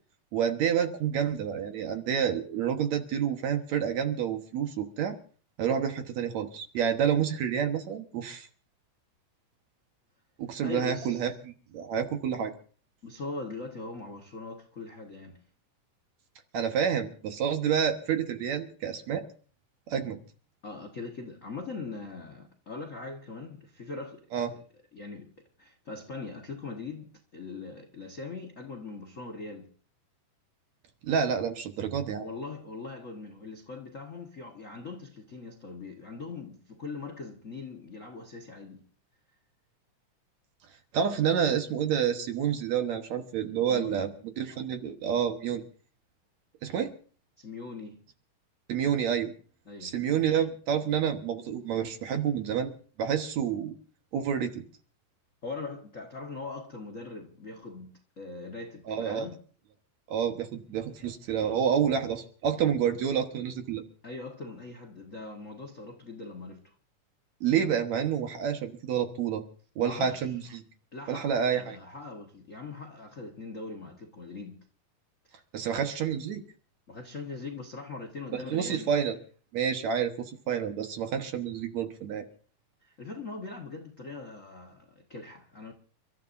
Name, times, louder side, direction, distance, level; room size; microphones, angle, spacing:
voice 1, 0.3-5.2 5.6-8.5 10.4-12.5 16.5-19.2 19.9-20.2 24.3-24.5 31.0-32.3 40.9-44.1 44.4-45.6 46.6-46.9 48.7-49.3 49.8-52.7 53.0-53.8 54.1-54.6 58.9-59.3 60.1-63.8 67.4-69.4 69.8-70.6 71.1-71.8 75.5-76.4 78.5-79.2 79.5-82.3, right 8 dB, 60° right, 2.3 m, -29 dB
voice 2, 10.6-11.3 13.0-15.4 20.6-24.6 24.9-25.3 25.6-29.7 32.2-38.9 43.7-44.1 47.4-48.0 49.7-49.9 55.4-59.4 64.0-66.7 69.8-70.4 70.9-74.6 76.9-78.9 82.8-85.7, left 3 dB, 80° left, 0.7 m, -41 dB
30.0 x 13.5 x 2.6 m
omnidirectional pair, 4.0 m